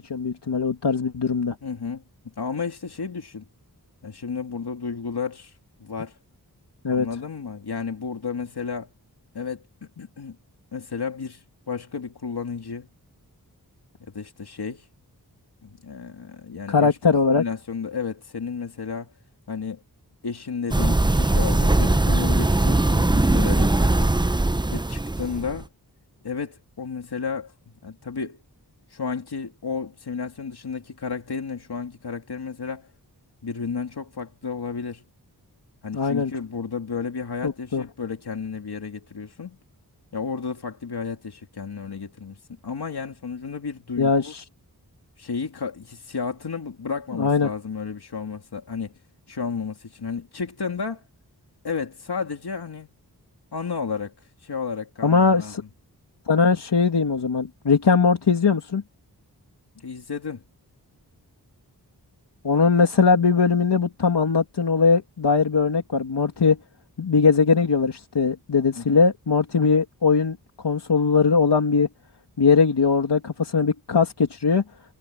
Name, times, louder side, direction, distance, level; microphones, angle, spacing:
voice 1, 0.0-1.5 6.8-7.1 16.7-17.4 35.9-36.3 37.4-37.8 44.0-44.4 47.2-47.5 55.0-55.6 56.3-58.8 62.4-66.6 67.0-70.4 70.6-71.9 72.4-74.6, left 5 dB, 90° left, 2.7 m, -20 dB
voice 2, 1.6-2.0 2.4-3.4 4.0-6.2 6.9-8.9 9.3-10.4 10.7-12.9 14.1-14.9 15.6-17.0 17.3-19.1 19.5-19.8 20.2-24.1 24.7-25.7 26.2-27.5 27.8-28.4 28.9-32.9 33.4-35.0 35.8-39.6 40.1-44.3 45.2-48.9 49.3-51.1 51.6-52.9 53.5-55.5 59.8-60.4 68.8-69.0, left 5 dB, 70° left, 2.4 m, -32 dB
sound 1, 20.7-25.6, right 2 dB, 10° right, 0.7 m, -20 dB
wide cardioid pair, 55°, 40 cm